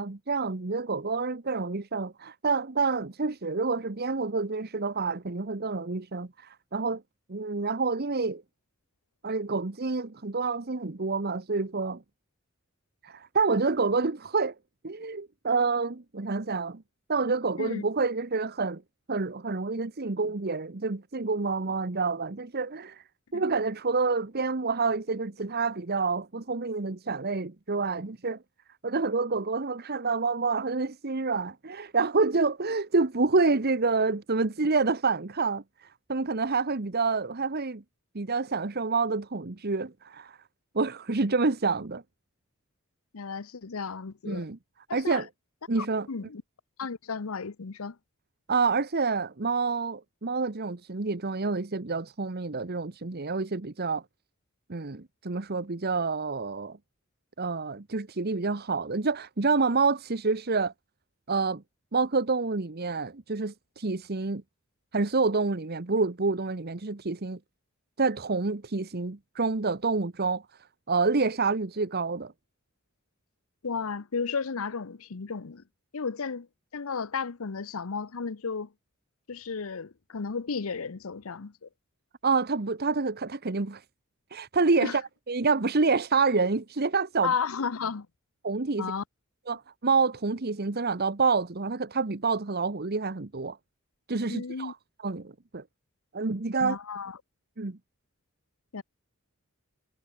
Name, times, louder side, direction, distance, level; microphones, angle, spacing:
voice 1, 0.0-7.0 7.3-8.4 9.2-12.0 13.0-14.5 14.8-16.8 17.1-18.8 19.1-23.0 23.3-28.4 28.8-37.8 38.1-40.4 40.7-42.0 44.2-44.6 44.9-45.3 45.7-46.1 48.5-54.0 54.7-56.8 57.4-60.7 61.3-61.6 61.9-64.4 64.9-67.4 68.0-70.4 70.9-72.3 82.2-83.8 84.3-87.3 88.4-88.9 89.5-93.6 94.1-94.8 95.0-95.6 96.1-96.8 97.6-97.8, right 4 dB, 50° right, 1.1 m, -28 dB
voice 2, 43.1-44.4 44.9-45.2 45.8-46.4 46.8-48.0 73.6-75.6 75.9-76.5 76.7-78.7 79.3-81.7 84.8-85.0 87.2-88.1 88.8-89.0 94.3-94.7 96.6-97.2 98.7-98.8, left 5 dB, 90° left, 0.8 m, -33 dB
head